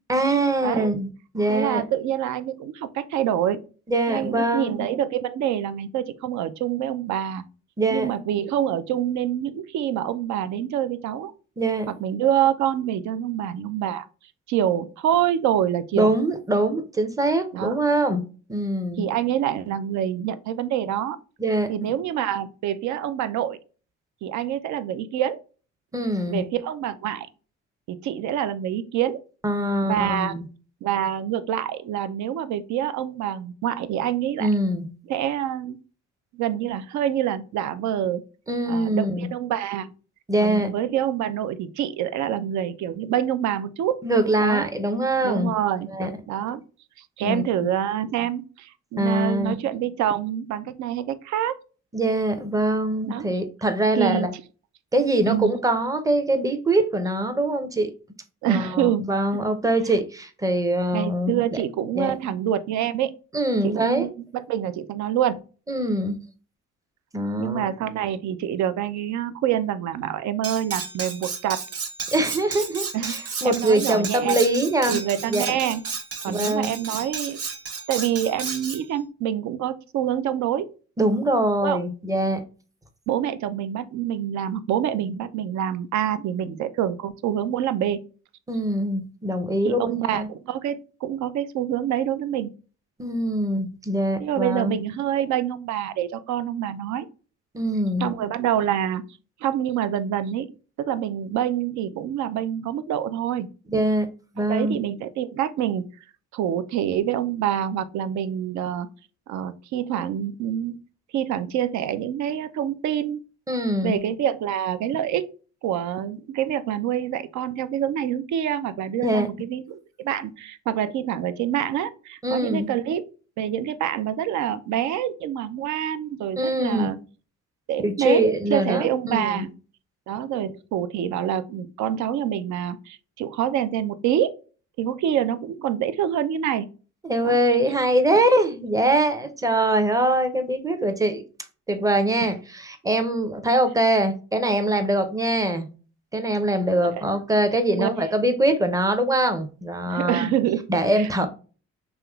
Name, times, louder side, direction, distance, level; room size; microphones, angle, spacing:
voice 1, 0.1-1.1 1.3-1.8 3.9-4.9 7.8-8.2 11.6-11.9 15.9-18.2 18.5-19.0 21.4-21.9 25.9-26.5 29.4-30.5 34.4-34.9 38.5-39.3 40.3-40.7 44.0-45.5 45.9-46.1 47.2-47.7 49.0-49.5 51.9-54.3 54.9-57.9 58.5-61.6 61.9-62.1 63.3-64.1 65.7-66.2 67.1-67.7 72.1-75.7 76.3-76.8 81.0-82.4 88.5-90.3 93.0-94.8 97.5-98.1 103.7-104.1 104.4-104.8 113.5-114.0 119.0-119.3 122.2-122.7 126.4-126.9 127.8-129.4 137.0-141.2 141.7-145.7 146.1-150.3 150.7-151.3, right 1 dB, 10° right, 0.6 m, -23 dB
voice 2, 1.5-3.6 4.1-7.4 7.9-11.3 11.9-14.1 14.5-16.1 17.5-17.8 19.0-21.2 21.7-23.6 24.2-25.4 26.3-27.3 27.9-29.2 29.8-30.3 30.8-34.5 35.1-35.8 36.3-38.2 38.7-39.9 40.4-44.0 44.4-44.7 45.2-46.6 47.0-51.5 53.1-53.3 54.0-54.3 55.3-55.5 58.4-59.1 60.9-63.1 63.6-65.4 67.4-71.6 72.9-73.2 73.4-74.4 74.9-75.8 76.2-77.4 77.9-80.7 81.6-81.8 83.1-88.0 89.6-92.5 94.2-97.1 98.0-99.0 99.4-100.5 100.8-103.5 104.4-105.8 106.3-108.9 109.3-110.8 111.1-113.2 113.8-115.3 115.6-123.1 123.4-127.0 127.7-129.5 130.1-134.3 134.8-136.7 137.2-137.4 142.2-142.3 147.7-147.9 149.9-151.3, right 10 dB, 70° right, 0.5 m, -26 dB
Cutlery silverware, 70.4-78.8, right 5 dB, 50° right, 0.9 m, -33 dB
3.5 x 2.9 x 2.3 m
cardioid pair, 90°, 30 cm